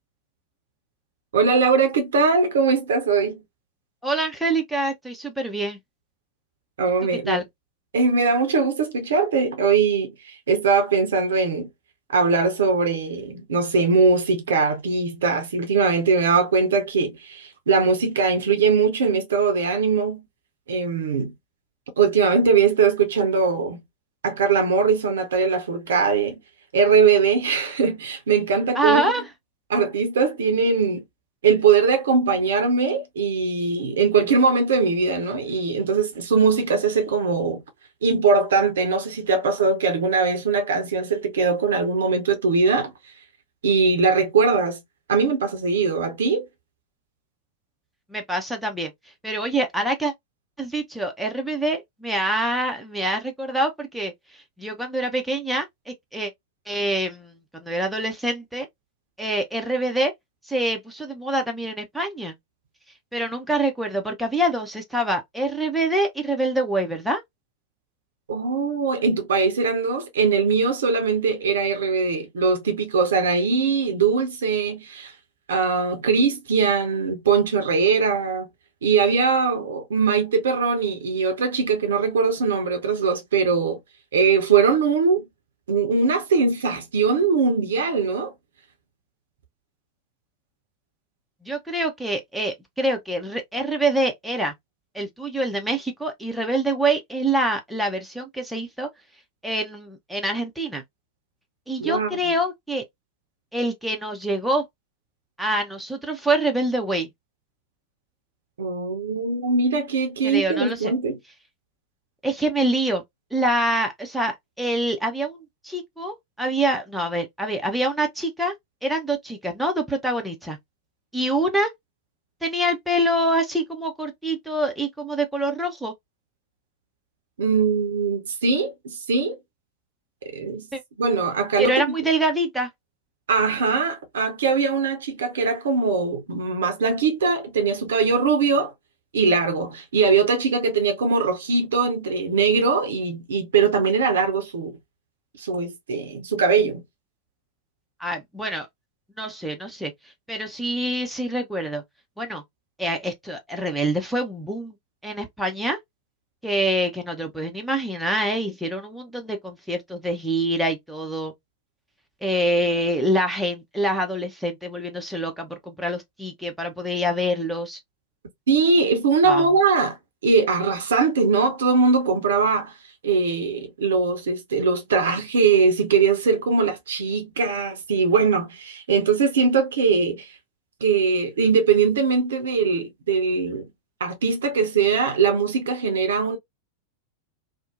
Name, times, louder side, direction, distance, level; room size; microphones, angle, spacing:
voice 1, 1.3-3.4 6.8-7.4 7.9-11.7 12.1-20.2 20.7-21.3 22.0-23.8 24.2-26.4 26.7-29.1 29.7-31.0 31.4-37.6 38.0-42.9 43.6-44.8 45.1-46.5 68.3-75.1 75.5-78.5 78.8-83.8 84.1-85.2 85.7-88.3 101.8-102.1 108.6-111.2 127.4-129.4 130.2-130.7 131.0-131.9 133.3-138.7 139.1-144.8 145.3-146.8 168.5-170.0 170.2-172.7 173.0-180.3 180.8-183.7 184.0-186.4, right 5 dB, 65° right, 0.7 m, -21 dB
voice 2, 4.0-5.8 7.3-7.4 28.7-29.2 48.1-48.9 49.2-50.1 50.6-56.3 56.7-58.7 59.2-60.1 60.5-62.3 63.1-67.2 91.4-94.5 94.9-98.9 99.4-100.8 101.7-102.8 103.5-104.6 105.4-107.1 110.2-110.9 112.2-113.0 113.3-118.5 118.8-120.6 121.1-121.7 122.4-125.9 130.7-130.8 131.6-132.7 148.0-148.7 149.2-149.9 150.3-151.8 152.2-152.4 152.8-154.8 155.0-155.8 156.4-161.3 162.2-167.8 169.2-169.5, right 1 dB, 5° right, 0.6 m, -25 dB
2.6 x 2.1 x 2.4 m
figure-of-eight pair, 90°, 0 cm